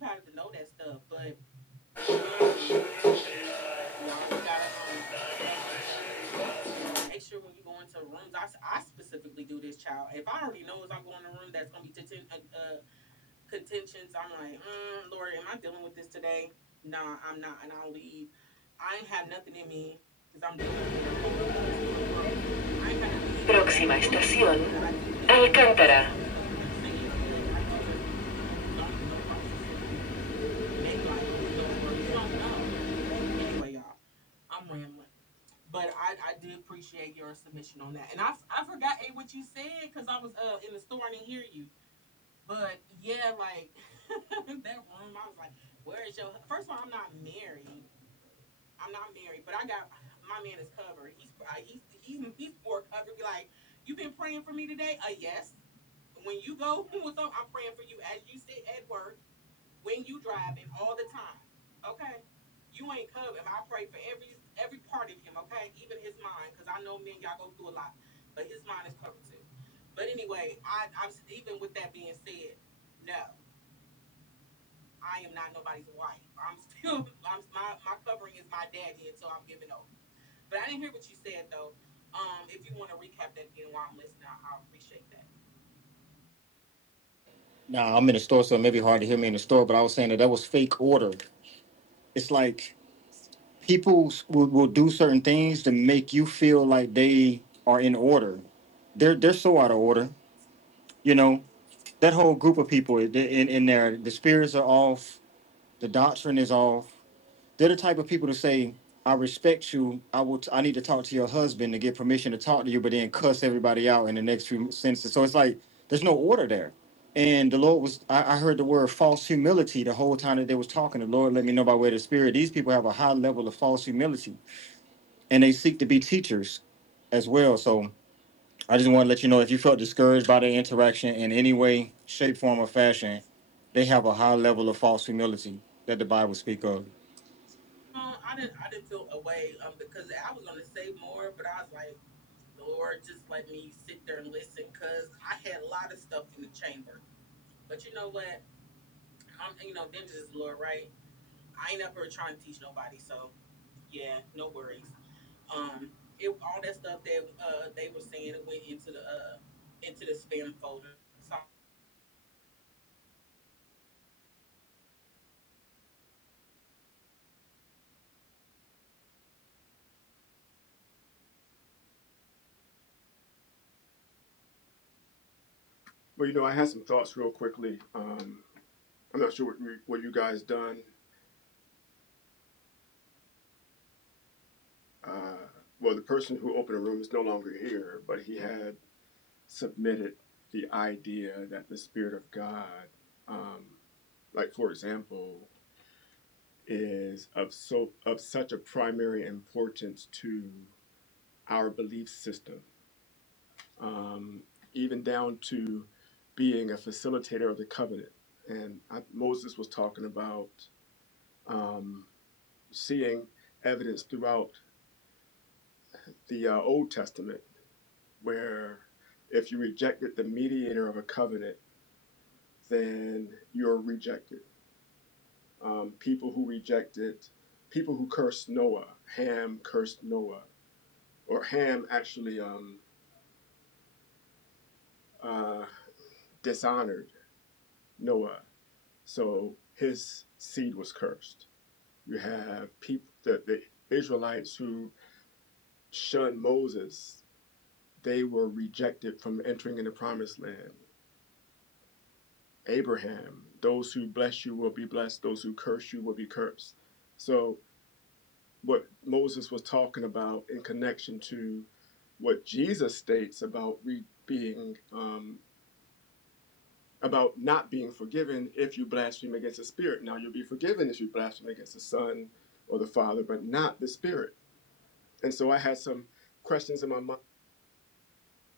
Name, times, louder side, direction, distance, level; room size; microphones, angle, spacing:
voice 1, 0.0-1.3 2.2-2.7 4.0-5.0 5.4-6.2 6.7-8.8 9.2-12.8 13.5-16.5 16.8-18.2 18.8-20.0 20.4-22.3 22.8-30.1 30.8-32.7 33.4-33.9 34.5-35.1 35.7-41.7 42.5-45.5 45.9-47.8 48.8-51.1 51.4-51.8 52.0-53.4 53.9-55.4 56.2-59.1 59.8-61.4 61.8-62.2 62.7-67.9 68.4-69.4 70.0-72.5 73.0-73.3 75.0-79.8 80.5-80.9 81.2-81.7 82.1-85.2 137.9-141.9 142.6-147.0 147.7-148.4 149.3-150.9 151.5-153.3 153.9-154.9 155.5-155.9 156.2-159.4 159.8-160.9 161.3-161.4, right 2 dB, 75° right, 1.2 m, -39 dB
sound 1, 2.0-7.1, right 1 dB, 10° left, 0.7 m, -31 dB
Subway metro underground, 20.6-33.6, left 2 dB, 45° left, 0.9 m, -27 dB
voice 2, 87.7-91.6 92.2-92.7 93.6-98.4 98.9-100.1 101.0-101.4 102.0-105.2 105.8-106.8 107.6-108.8 109.1-115.5 115.9-116.7 117.1-124.7 125.3-126.6 127.1-127.9 128.7-133.2 133.7-135.6 135.9-136.9, right 3 dB, 35° right, 0.4 m, -23 dB
voice 3, 176.2-178.4 179.1-180.8 185.0-185.5 185.8-188.8 189.5-190.1 190.5-192.9 193.3-193.7 194.3-195.5 196.7-200.7 201.5-202.6 203.8-204.4 204.7-205.8 206.4-208.1 208.4-210.7 211.5-212.0 212.7-213.3 213.6-214.5 215.9-217.4 218.2-218.8 219.3-221.6 222.7-224.4 225.6-227.2 227.7-230.5 231.3-232.8 235.2-236.1 236.4-237.1 238.0-238.4 239.1-241.3 242.1-243.7 243.9-244.9 245.9-247.1 248.0-250.7 252.7-256.7 257.2-257.6 258.6-261.6 262.2-265.4 267.0-272.3 272.7-274.3 275.2-276.0 276.4-277.2, left 4 dB, 65° left, 0.5 m, -32 dB
3.4 x 3.3 x 2.6 m
head